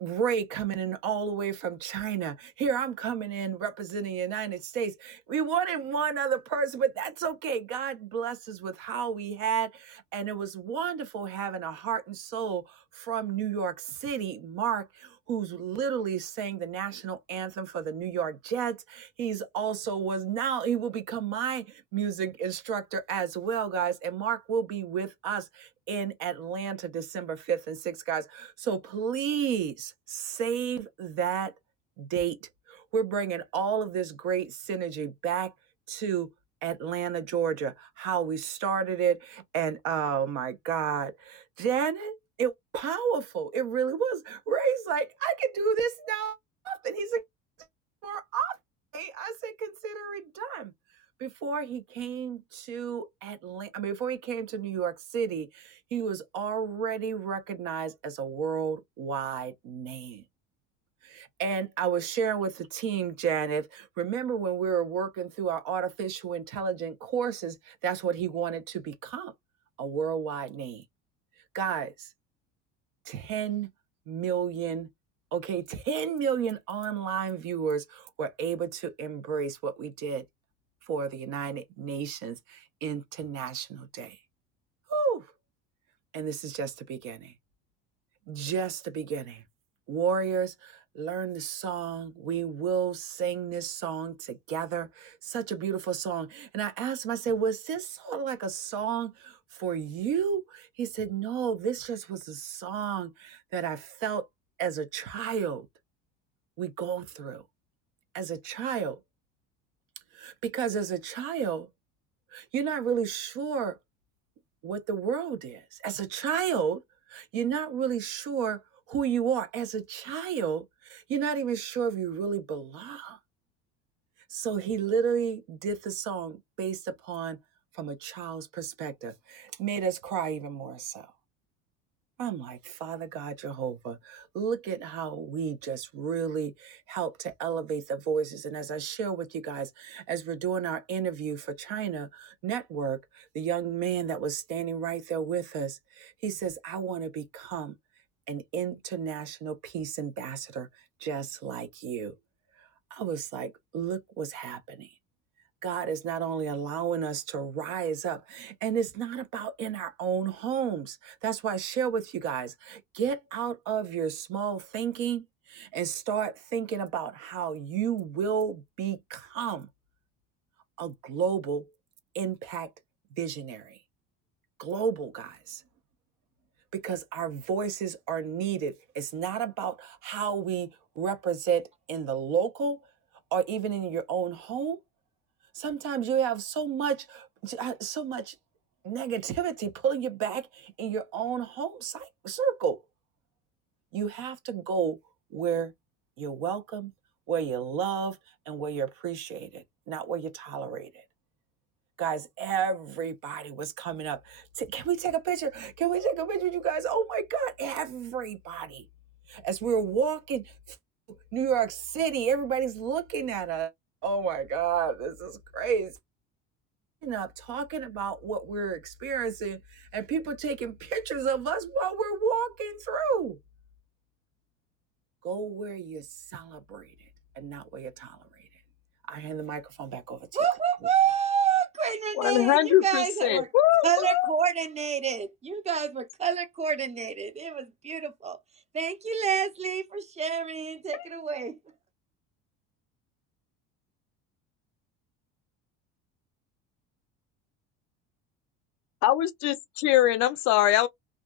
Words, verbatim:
Ray coming in all the way from China. Here I'm coming in representing the United States. We wanted one other person, but that's okay. God blessed us with how we had. And it was wonderful having a heart and soul from New York City, Mark, who's literally sang the national anthem for the New York Jets. He's also was now, he will become my music instructor as well, guys. And Mark will be with us in Atlanta, December fifth and sixth, guys. So please save that date. We're bringing all of this great synergy back to Atlanta, Georgia, how we started it. And oh my God, Janet, it powerful. It really was. Ray's like, I can do this now often. He's like, more often. I said, consider it done. Before he came to Atlanta, I mean, before he came to New York City, he was already recognized as a worldwide name. And I was sharing with the team, Janet, remember when we were working through our artificial intelligence courses, that's what he wanted to become, a worldwide name. Guys, ten million, okay, ten million online viewers were able to embrace what we did for the United Nations International Day. Whew. And this is just the beginning. Just the beginning. Warriors, learn the song. We will sing this song together. Such a beautiful song. And I asked him, I said, was this sort of like a song for you? He said, no, this just was a song that I felt as a child we go through. As a child. Because as a child, you're not really sure what the world is. As a child, you're not really sure who you are. As a child, you're not even sure if you really belong. So he literally did the song based upon from a child's perspective. Made us cry even more so. I'm like, Father God, Jehovah, look at how we just really help to elevate the voices. And as I share with you guys, as we're doing our interview for China Network, the young man that was standing right there with us, he says, I want to become an international peace ambassador just like you. I was like, look what's happening. God is not only allowing us to rise up, and it's not about in our own homes. That's why I share with you guys, get out of your small thinking and start thinking about how you will become a global impact visionary. Global, guys. Because our voices are needed. It's not about how we represent in the local or even in your own home. Sometimes you have so much, so much negativity pulling you back in your own home circle. You have to go where you're welcome, where you're loved, and where you're appreciated, not where you're tolerated. Guys, everybody was coming up. Can we take a picture? Can we take a picture with you guys? Oh my God, everybody. As we were walking through New York City, everybody's looking at us. Oh my God, this is crazy. Up talking about what we're experiencing and people taking pictures of us while we're walking through. Go where you're celebrated and not where you're tolerated. I hand the microphone back over to you. one hundred percent. You guys were color coordinated. You guys were color coordinated. It was beautiful. Thank you, Leslie, for sharing. Take it away. I was just cheering. I'm sorry. I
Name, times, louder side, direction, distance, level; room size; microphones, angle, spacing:
voice 1, 0.0-31.5 32.0-32.4 32.7-35.5 35.9-36.3 36.6-46.4 46.6-47.2 48.0-48.6 48.9-50.7 51.2-60.2 61.0-69.3 69.8-70.8 71.5-72.1 73.1-73.7 74.1-74.9 75.3-80.2 80.9-84.2 84.9-85.3 86.1-87.3 88.3-89.4 89.9-104.3 104.6-105.7 106.6-107.4 108.1-109.0 110.1-111.7 112.3-113.8 114.6-116.8 117.1-118.6 118.9-123.2 124.3-127.4 127.7-131.1 132.2-147.7 148.3-150.7 151.0-152.1 152.9-154.9 155.6-169.7 170.8-171.7 172.1-172.7 173.2-173.8 174.6-175.6 176.7-180.7 181.0-182.8 183.3-184.8 185.5-188.3 188.8-192.8 193.9-195.0 195.3-195.7 196.2-196.9 197.3-198.2 198.5-201.0 202.0-208.8 209.3-210.5 211.3-213.7 214.0-216.0 217.0-223.4 225.2-226.9 227.4-228.5 229.1-230.9, right 7 dB, 65° right, 0.8 m, -31 dB
voice 2, 230.3-233.5 233.8-238.4 238.7-241.6, right 8 dB, 20° right, 0.6 m, -28 dB
voice 3, 232.1-234.3 240.9-241.1 249.0-250.9, left 14 dB, 60° left, 0.5 m, -22 dB
2.5 x 2.3 x 2.3 m
supercardioid pair, 95°, 33 cm